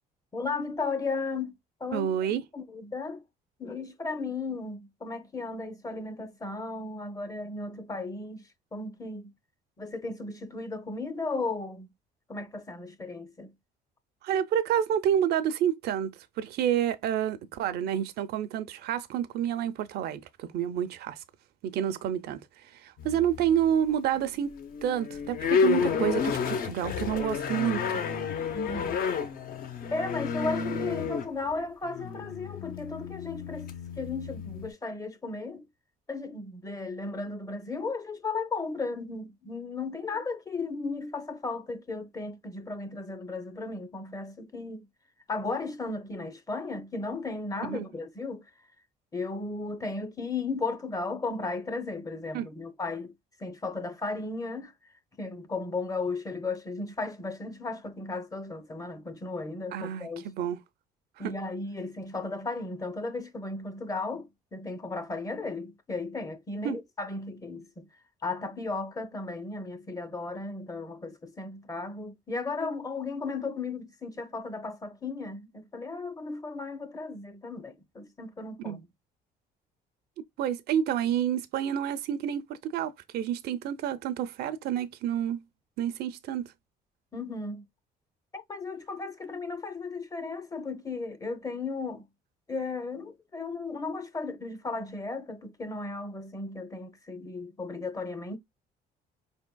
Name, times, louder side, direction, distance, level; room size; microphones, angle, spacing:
voice 1, 0.3-1.5 1.8-2.2 2.5-3.2 3.6-8.4 8.7-9.3 9.8-11.9 12.3-13.5 28.5-29.0 29.9-35.6 36.1-44.9 45.3-48.5 49.1-53.1 53.4-54.7 55.2-60.3 61.2-67.9 68.2-78.9 87.1-87.6 88.3-92.0 92.5-98.4, left 3 dB, 20° left, 0.7 m, -35 dB
voice 2, 1.9-2.4 14.2-21.2 21.6-22.4 22.7-24.5 24.8-28.0 47.7-47.9 52.3-52.5 59.7-60.6 61.2-61.3 66.6-66.8 78.6-78.8 80.4-85.4 85.8-86.4, right 10 dB, 70° right, 0.6 m, -29 dB
sound 1, 23.0-23.7 24.1-34.7, left 6 dB, 60° left, 0.7 m, -31 dB
4.5 x 3.5 x 2.2 m
cardioid pair, 110°, 17 cm